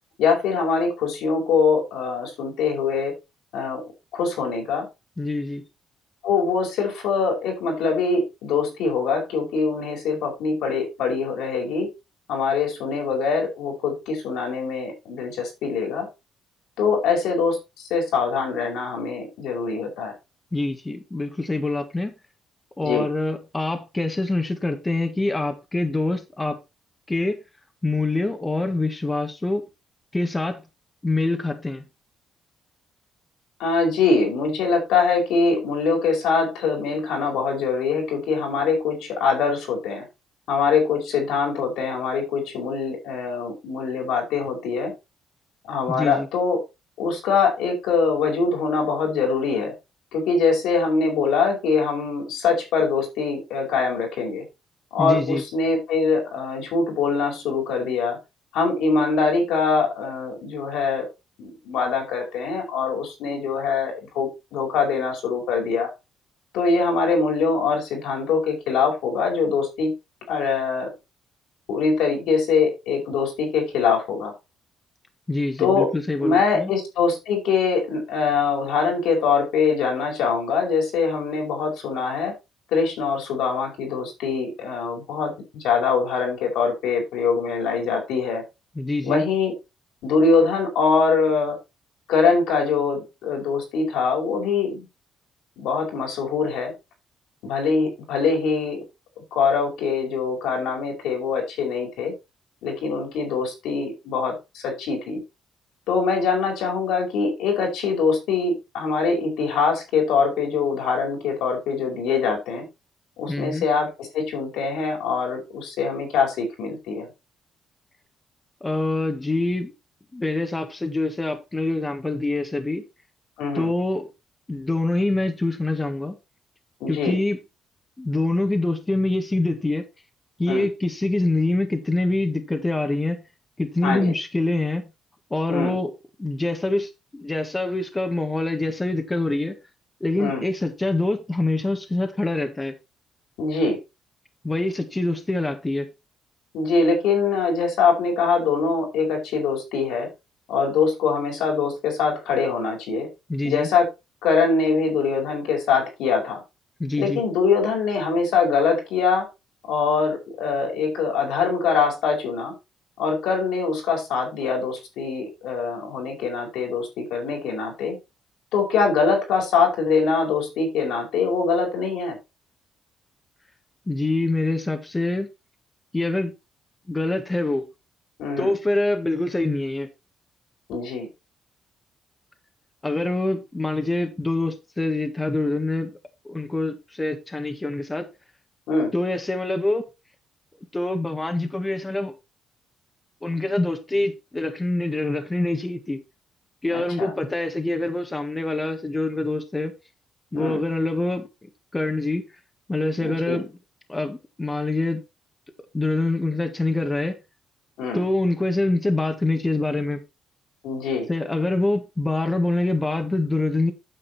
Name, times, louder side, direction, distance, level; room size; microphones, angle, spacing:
voice 1, 0.2-3.1 3.5-3.8 4.1-4.9 6.2-11.9 12.3-16.1 16.8-20.1 22.8-23.1 33.6-40.0 40.5-44.9 45.7-46.6 47.0-49.7 50.1-54.4 54.9-58.2 58.5-61.1 61.4-65.9 66.5-69.9 70.3-70.9 71.7-74.3 75.6-75.9 76.2-82.3 82.7-88.4 89.0-89.5 90.0-91.6 92.1-94.8 95.6-96.7 97.4-98.8 99.3-102.1 102.6-105.2 105.9-112.6 113.2-117.1 123.4-123.7 126.8-127.2 130.5-130.7 133.8-134.1 135.5-135.8 140.2-140.4 143.4-143.8 146.5-150.1 150.5-153.1 153.4-153.9 154.2-156.4 157.0-159.3 159.7-162.5 163.0-168.0 168.5-172.2 178.2-178.5 180.7-181.1 188.7-188.9 196.7-197.1 200.3-200.6 203.0-203.4 207.8-208.0 210.6-211.1, left 5 dB, 90° left, 4.6 m, -23 dB
voice 2, 5.2-5.6 20.5-22.1 22.8-26.6 27.1-27.4 27.8-29.6 30.1-30.6 31.0-31.8 45.9-46.3 55.0-55.4 75.3-76.7 88.8-89.2 113.3-113.6 118.6-119.7 120.1-122.8 123.6-124.1 124.5-126.2 126.9-127.4 128.0-129.8 130.4-133.2 133.6-134.9 135.3-135.9 136.2-139.6 140.0-142.8 144.4-145.9 153.3-153.7 156.8-157.2 173.9-175.3 175.9-176.3 176.9-177.7 178.4-179.9 182.8-185.9 186.3-188.1 188.9-189.9 190.7-192.1 193.2-196.0 196.6-199.7 200.3-201.3 201.7-202.2 202.7-203.5 203.9-205.0 205.7-207.2 207.9-210.0 211.1-213.7, left 2 dB, 20° left, 1.6 m, -25 dB
9.1 x 6.5 x 4.3 m
cardioid pair, 90°, 0 cm